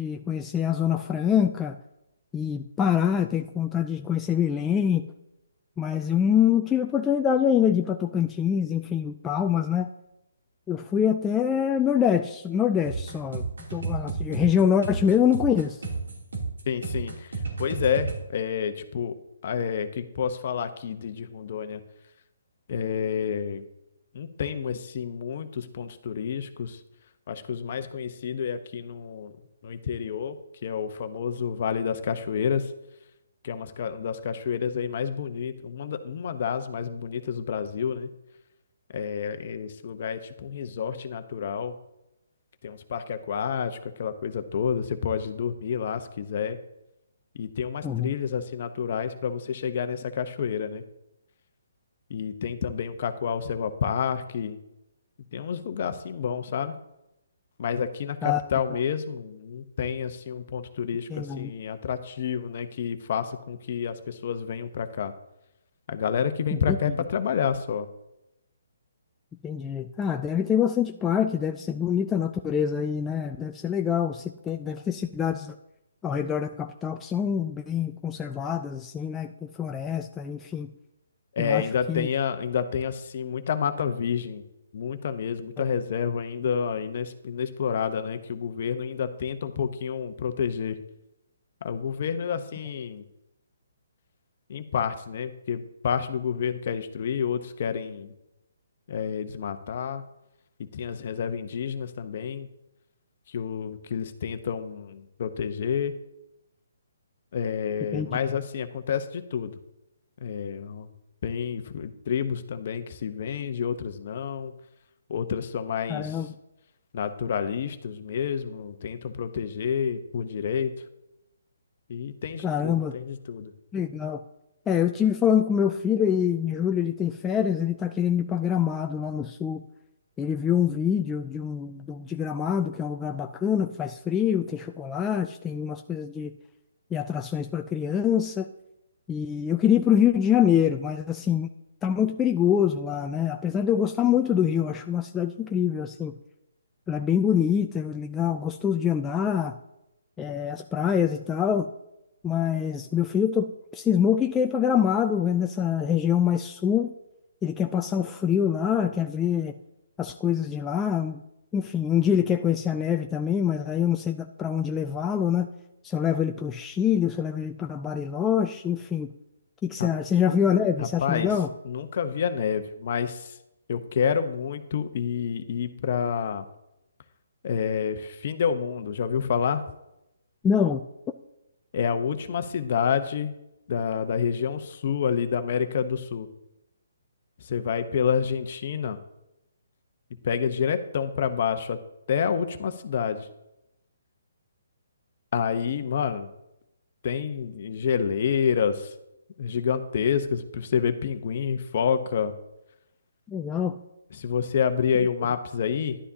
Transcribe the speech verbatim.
de conhecer a Zona Franca e Pará, eu tenho vontade de conhecer Belém, mas eu não tive oportunidade ainda de ir para Tocantins, enfim, Palmas, né? Eu fui até Nordeste, Nordeste só. Tô- a região Norte mesmo eu não conheço. Sim, sim. Pois é, é, tipo, é, o que que posso falar aqui de, de Rondônia? É, não tem assim muitos pontos turísticos. Acho que os mais conhecidos é aqui no, no interior, que é o famoso Vale das Cachoeiras, que é umas ca- uma das cachoeiras aí mais bonitas, uma, da- uma das mais bonitas do Brasil, né? É, esse lugar é tipo um resort natural, que tem uns parques aquáticos, aquela coisa toda. Você pode dormir lá se quiser. E tem umas Uhum. trilhas assim naturais para você chegar nessa cachoeira, né? E tem também o Cacoal Selva Park. E tem uns lugares assim bons, sabe? Mas aqui na Ah, capital mesmo não tem assim um ponto turístico tem não. assim atrativo, né, que faça com que as pessoas venham para cá. A galera que vem para cá é para Entendi, trabalhar só. entendi. Ah, deve ter bastante parque, deve ser bonita a natureza aí, né? Deve ser legal. Se tem, deve ter cidades ao redor da capital que são bem conservadas, assim, né? Tem floresta, enfim. Eu É, acho ainda que tem, a- ainda tem assim muita mata virgem, muita mesmo, muita reserva ainda inex- inexplorada, né, que o governo ainda tenta um pouquinho proteger. Ah, o governo assim, em parte, né, porque parte do governo quer destruir, outros querem eh, desmatar, e tem as reservas indígenas também que o que eles tentam proteger. É, entendi. mas assim acontece de tudo. É, tem tribos também que se vendem, outras não, outras são mais Caramba. naturalistas mesmo, tentam proteger por direito, e tem de tudo, Caramba, tem de tudo. legal. É, eu estive falando com meu filho e em julho ele tem férias, ele está querendo ir para Gramado, lá no sul. Ele viu um vídeo de um do- de Gramado, que é um lugar bacana, que faz frio, tem chocolate, tem umas coisas de, de atrações para criança. E eu queria ir para o Rio de Janeiro, mas assim, tá muito perigoso lá, né? Apesar de eu gostar muito do Rio, eu acho uma cidade incrível, assim. Ela é bem bonita, é legal, gostoso de andar, é, as praias e tal. Mas meu filho tô, cismou que quer ir para Gramado, né, nessa região mais sul. Ele quer passar o frio lá, quer ver as coisas de lá. Enfim, um dia ele quer conhecer a neve também, mas aí eu não sei para onde levá-lo, né? Se eu levo ele para o Chile, se eu levo ele para Bariloche, enfim. O que que você Ra- acha? Você já viu a neve? Você acha Rapaz, legal? nunca vi a neve, mas eu quero muito ir, ir para Fim del Mundo, já ouviu falar? Não. É a última cidade da, da região sul ali da América do Sul. Você vai pela Argentina e pega diretão para baixo até a última cidade. Aí, mano, tem geleiras gigantescas pra você ver pinguim, foca. Legal. Se você abrir aí o Maps aí,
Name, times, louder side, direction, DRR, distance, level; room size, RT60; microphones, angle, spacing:
voice 1, 0.0-1.8 2.3-5.1 5.8-9.9 10.7-13.4 13.7-15.8 47.8-48.1 58.2-58.4 61.1-61.5 66.5-66.9 69.4-75.5 76.0-79.3 79.6-80.7 81.4-82.1 107.9-108.1 115.9-116.3 122.4-122.9 123.7-124.2 124.7-129.6 130.2-136.3 136.9-138.5 139.1-141.5 141.8-146.1 146.9-149.6 150.2-151.7 152.2-156.9 157.4-159.5 160.0-161.2 161.5-165.5 165.8-169.1 169.6-171.5 180.4-180.8 203.3-203.8, left 8 dB, 15° left, 4 dB, 0.4 m, -25 dB
sound 1, 12.8-18.2, right 3 dB, 85° right, 3.0 m, -32 dB
voice 2, 16.7-17.3 17.6-19.1 19.4-21.8 22.7-23.6 24.1-26.8 27.3-29.3 29.6-30.4 30.6-32.6 33.4-38.1 38.9-41.7 42.6-46.6 47.3-50.8 52.1-54.6 55.3-56.7 57.6-65.1 65.9-67.9 81.4-84.4 84.7-90.8 91.6-93.0 94.5-98.1 98.9-100.0 100.7-102.5 103.3-105.9 107.3-109.5 110.2-110.9 111.2-114.5 115.1-116.2 116.9-120.7 121.9-123.5 169.8-169.9 170.8-171.3 171.6-173.3 173.7-176.4 177.4-179.6 181.7-183.3 183.7-186.3 187.4-189.0 190.2-191.8 192.1-193.3 195.3-196.3 197.0-198.9 199.4-202.3 204.2-206.0, left 7 dB, 50° left, 10 dB, 0.9 m, -28 dB
11.0 x 10.0 x 2.8 m, 0.87 s
hypercardioid pair, 150°, 0 cm